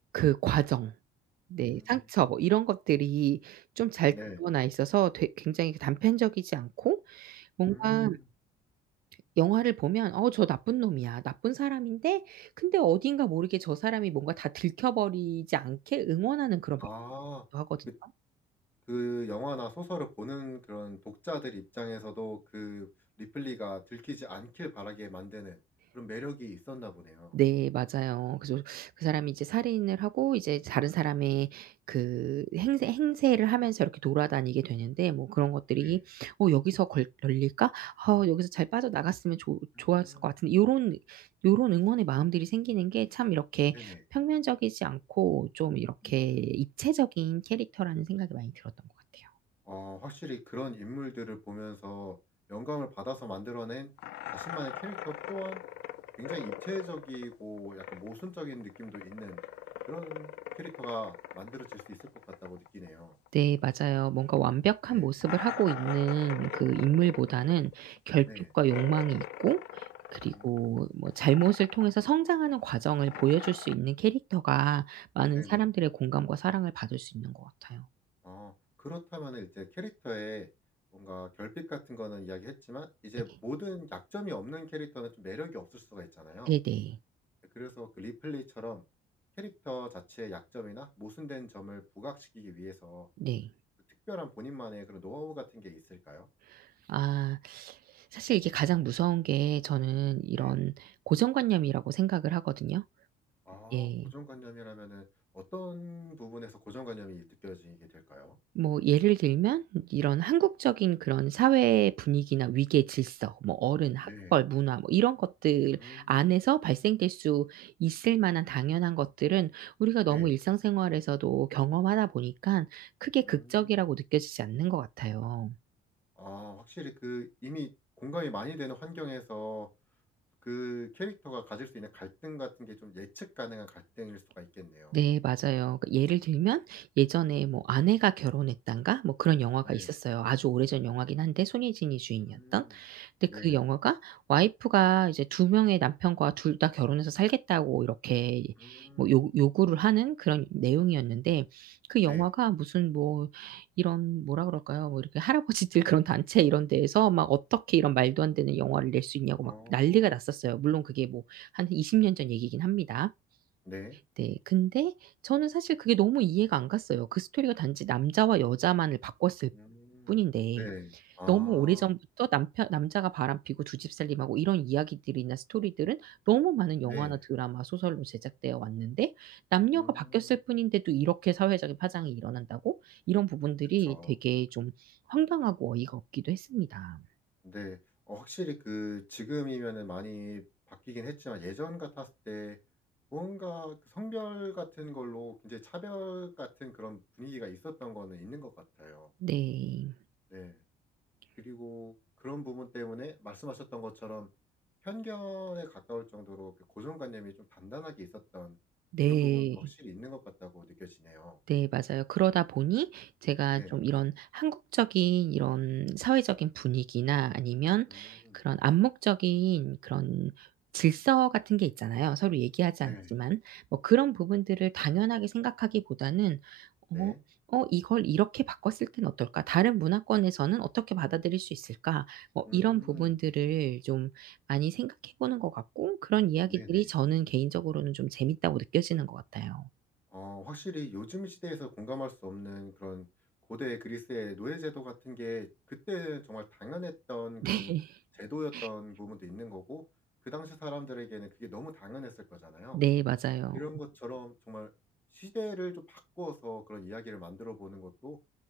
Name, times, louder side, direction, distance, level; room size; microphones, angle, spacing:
voice 1, 0.1-0.9 1.5-8.2 9.4-16.8 17.5-17.7 27.3-48.6 49.1-49.3 63.3-77.8 86.5-87.0 93.2-93.5 96.5-102.8 103.7-104.1 108.6-125.5 134.9-163.1 164.2-169.5 170.1-170.7 171.3-184.0 184.2-184.7 185.1-187.0 199.2-199.9 208.9-209.7 211.5-220.5 220.7-227.1 227.5-239.6 247.4-247.9 248.5-248.7 252.7-253.6, right 14 dB, 60° right, 0.4 m, -28 dB
voice 2, 1.6-1.9 4.1-4.4 7.6-8.2 16.8-17.4 18.9-22.9 23.2-25.6 25.9-27.4 35.8-36.0 39.7-40.3 43.7-44.0 46.0-46.6 49.7-52.2 52.5-53.9 54.3-55.6 56.2-59.4 59.9-62.0 62.4-63.2 64.9-65.1 67.0-67.2 68.3-68.5 70.3-70.7 75.3-75.7 78.2-78.5 78.8-80.5 80.9-86.5 87.5-88.8 89.4-93.1 94.1-96.3 100.3-100.6 103.5-105.0 105.3-108.4 114.0-114.3 115.8-116.3 120.1-120.3 123.3-123.8 126.2-127.7 128.0-129.7 130.4-135.0 139.6-139.9 142.2-142.7 143.3-143.6 148.6-149.1 152.0-152.3 159.4-160.1 163.6-164.0 169.5-170.1 170.6-171.9 176.9-177.2 179.7-180.3 183.8-184.1 187.4-187.8 188.1-192.6 193.1-198.5 198.8-199.1 200.3-200.6 201.4-201.9 202.2-204.3 204.8-208.1 208.3-208.6 209.1-211.4 213.5-213.7 217.9-218.4 222.8-223.1 226.9-227.2 232.4-233.1 236.5-236.9 240.1-243.1 243.5-247.8 248.1-249.8 250.2-252.8 253.5-254.7 255.1-258.2, left 1 dB, 10° left, 3.2 m, -41 dB
sound 1, 54.0-58.3 58.5-63.6 63.9-64.0 64.4-64.5 65.2-70.8 71.1-72.0 72.3-73.8, left 15 dB, 80° left, 0.5 m, -41 dB
6.0 x 5.8 x 5.2 m
cardioid pair, 110°, 17 cm